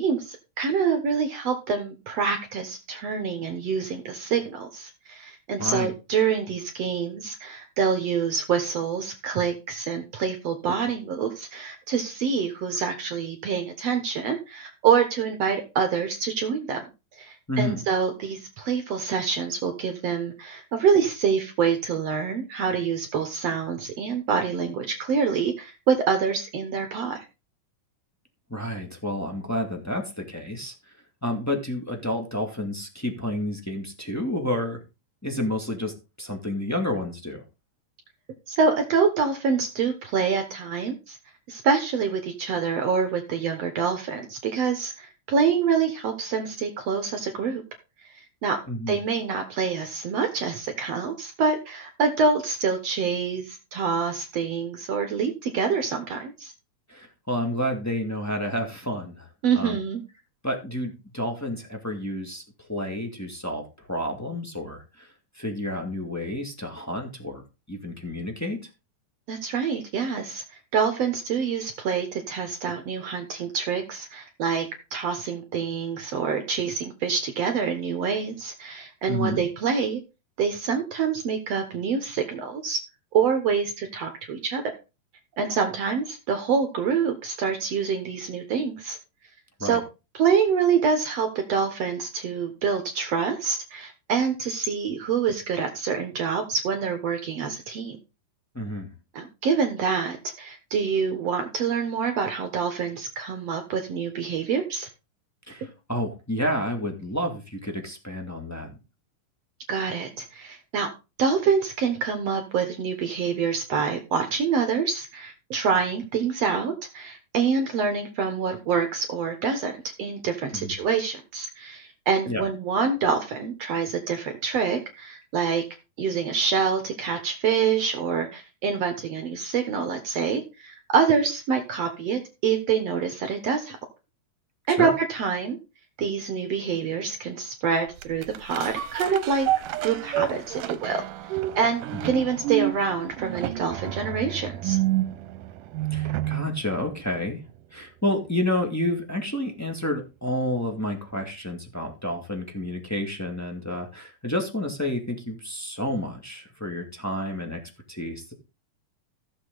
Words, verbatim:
Games kind of really help them practice turning and using the signals. And Right. so during these games, they'll use whistles, clicks, and playful body moves to see who's actually paying attention or to invite others to join them. And Hmm. so these playful sessions will give them a really safe way to learn how to use both sounds and body language clearly with others in their pod. Right. Well, I'm glad that that's the case. Um, but do adult dolphins keep playing these games too, or is it mostly just something the younger ones do? So adult dolphins do play at times, especially with each other or with the younger dolphins, because playing really helps them stay close as a group. Now, they Hmm. may not play as much as the cows, but adults still chase, toss things, or leap together sometimes. Well, I'm glad they know how to have fun. Um, hmm but do dolphins ever use play to solve problems or figure out new ways to hunt or even communicate? That's right, yes. Dolphins do use play to test out new hunting tricks, like tossing things or chasing fish together in new ways. And when they Hmm. play, they sometimes make up new signals or ways to talk to each other. And sometimes the whole group starts using these new things. So, Right. playing really does help the dolphins to build trust and to see who is good at certain jobs when they're working as a team. Hmm. Now, given that, do you want to learn more about how dolphins come up with new behaviors? Oh, yeah, I would love if you could expand on that. Got it. Now, dolphins can come up with new behaviors by watching others, trying things out, and learning from what works or doesn't in different Mhm. situations. And Yeah. when one dolphin tries a different trick, like using a shell to catch fish or inventing a new signal, let's say, others might copy it if they notice that it does help. And Sure. over time, these new behaviors can spread through the pod, kind of like group habits, if you will, and can even stay around for many dolphin generations. Gotcha. Okay. Well, you know, you've actually answered all of my questions about dolphin communication. And uh, I just want to say thank you so much for your time and expertise.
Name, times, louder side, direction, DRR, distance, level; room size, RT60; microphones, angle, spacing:
voice 1, 0.0-16.8 17.2-27.2 38.5-41.2 41.5-47.6 48.1-48.6 48.9-56.5 59.4-60.0 69.3-70.4 70.7-80.0 80.4-82.8 83.1-84.6 85.4-89.0 89.6-89.8 90.1-98.0 99.1-104.9 109.7-110.9 111.2-119.7 120.0-125.6 126.0-133.8 134.7-135.6 136.0-139.5 139.8-141.0 141.3-144.8, right 6 dB, 60° right, 6 dB, 2.1 m, -26 dB
voice 2, 5.6-5.9 17.5-17.8 28.5-30.7 31.2-34.8 35.2-37.4 48.7-49.0 56.9-59.3 59.5-59.8 60.4-67.4 67.7-68.7 79.1-79.4 89.6-89.8 98.5-98.9 105.5-108.7 120.5-120.7 122.3-122.4 134.7-134.9 141.9-142.1 145.9-147.4 147.7-157.6 157.9-158.3, left 1 dB, 5° left, 1 dB, 1.6 m, -30 dB
sound 1, 138.0-146.6 147.0-147.1, right 15 dB, 85° right, 2.3 m, -29 dB
14.5 x 7.2 x 3.9 m, 0.29 s
omnidirectional pair, 3.7 m